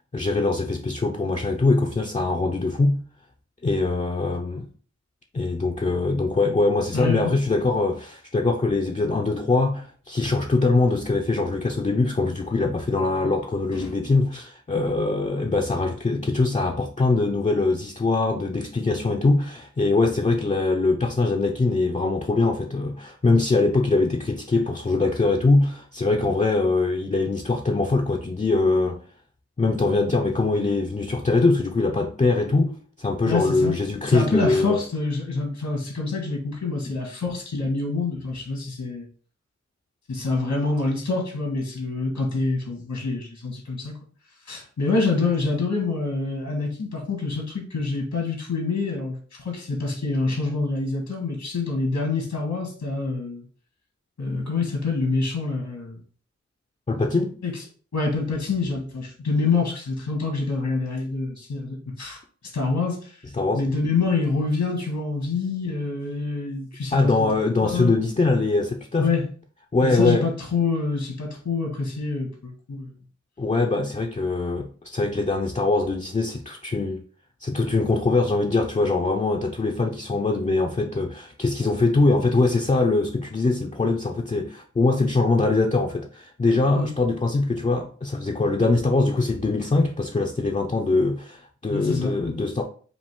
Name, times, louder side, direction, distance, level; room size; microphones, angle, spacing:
voice 1, 0.1-3.1 3.6-4.7 5.3-29.0 29.6-34.8 36.9-37.0 56.9-57.4 63.3-63.6 66.9-69.1 69.7-70.3 73.4-77.0 77.4-92.6, left 3 dB, 25° left, 0.6 m, -22 dB
voice 2, 6.9-7.3 13.8-14.0 33.2-33.8 34.1-39.1 40.1-43.9 44.5-53.4 54.2-56.0 57.4-57.5 57.9-62.2 62.5-63.2 63.5-67.3 67.6-67.9 69.0-69.2 69.8-72.9 86.8-86.9 91.7-92.1, left 3 dB, 80° left, 1.8 m, -26 dB
5.1 x 2.5 x 3.6 m
cardioid pair, 60°, 29 cm